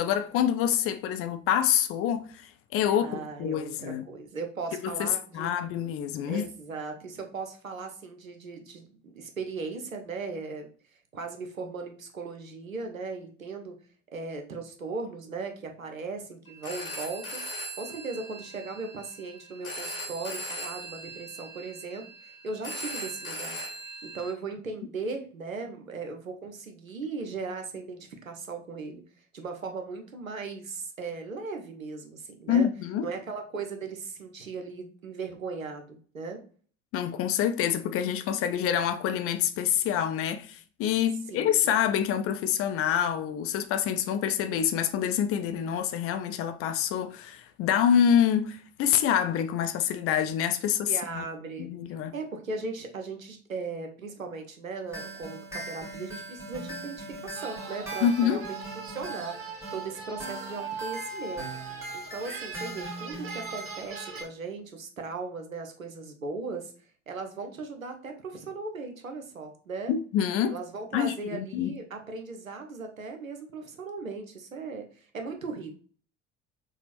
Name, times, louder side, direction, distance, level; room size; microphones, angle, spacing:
voice 1, 0.0-4.0 4.8-6.5 32.5-33.1 36.9-51.3 51.6-52.1 58.0-58.4 69.9-70.6 70.9-71.7, left 9 dB, 35° left, 0.4 m, -26 dB
voice 2, 3.0-5.5 6.3-10.7 11.1-13.7 14.1-17.4 17.8-23.6 24.0-29.0 29.3-32.7 33.0-36.4 41.3-41.6 50.9-51.8 52.1-58.6 58.9-61.4 61.9-66.7 67.1-69.9 70.5-75.8, right 4 dB, 90° right, 0.5 m, -38 dB
Telephone, 16.5-24.3, right 1 dB, 85° left, 0.9 m, -39 dB
sound 1, 54.9-64.2, right 1 dB, 5° right, 1.6 m, -41 dB
sound 2, 57.3-64.2, right 5 dB, 35° right, 1.0 m, -40 dB
4.1 x 2.0 x 2.9 m
figure-of-eight pair, 55°, 40 cm